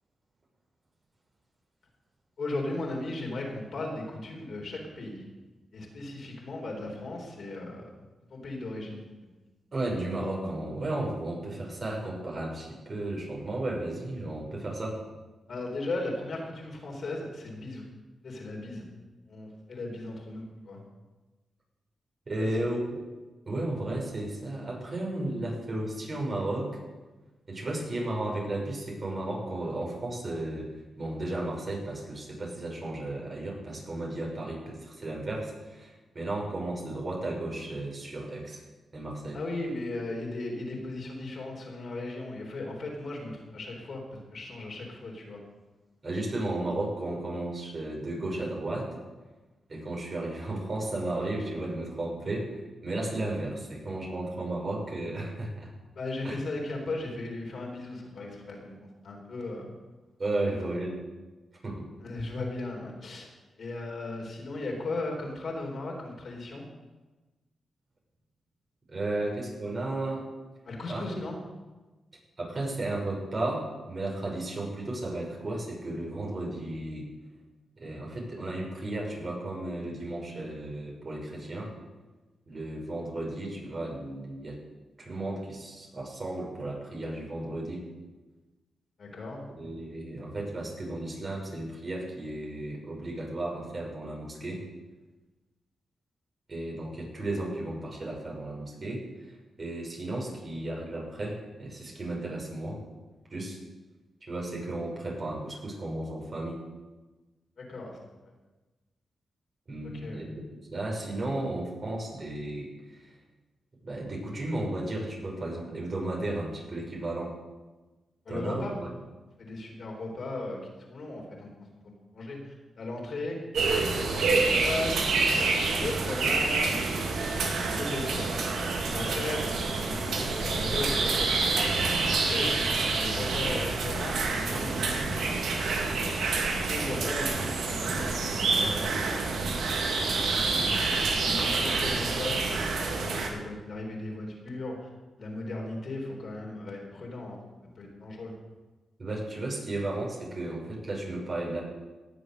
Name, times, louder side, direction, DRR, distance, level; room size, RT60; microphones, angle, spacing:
voice 1, 2.4-5.2 5.7-7.9 8.3-9.0 15.5-17.8 18.2-18.9 19.3-20.8 22.4-22.5 39.3-44.0 44.3-45.4 55.9-59.7 60.6-60.7 62.0-63.3 63.6-66.7 70.6-71.4 89.0-89.5 107.6-108.0 108.2-108.3 109.9-110.2 118.3-118.8 119.4-121.5 121.8-123.4 123.9-125.0 125.8-126.8 127.7-128.3 128.9-131.5 132.3-132.5 132.9-135.4 135.7-136.2 136.7-139.0 140.3-140.5 141.2-144.9 145.2-147.4 147.8-148.3, left 2 dB, 60° left, 0 dB, 4.0 m, -36 dB
voice 2, 9.7-15.0 22.3-23.0 23.5-26.8 27.5-30.7 31.0-38.6 38.9-39.4 46.0-48.9 49.7-55.7 56.2-56.4 60.2-61.0 61.6-61.9 68.9-70.3 70.9-71.2 72.4-77.1 77.8-81.7 82.5-84.6 85.0-87.8 89.6-94.6 96.5-102.8 103.3-103.6 104.2-106.6 109.7-110.4 110.7-113.2 113.8-117.3 118.3-118.7 140.5-140.7 149.0-151.6, right 2 dB, 45° right, -2 dB, 6.0 m, -34 dB
sound 1, 123.5-143.3, right 3 dB, 80° right, 2.2 m, -27 dB
18.5 x 7.1 x 6.6 m, 1.2 s
cardioid pair, 60°, 0 cm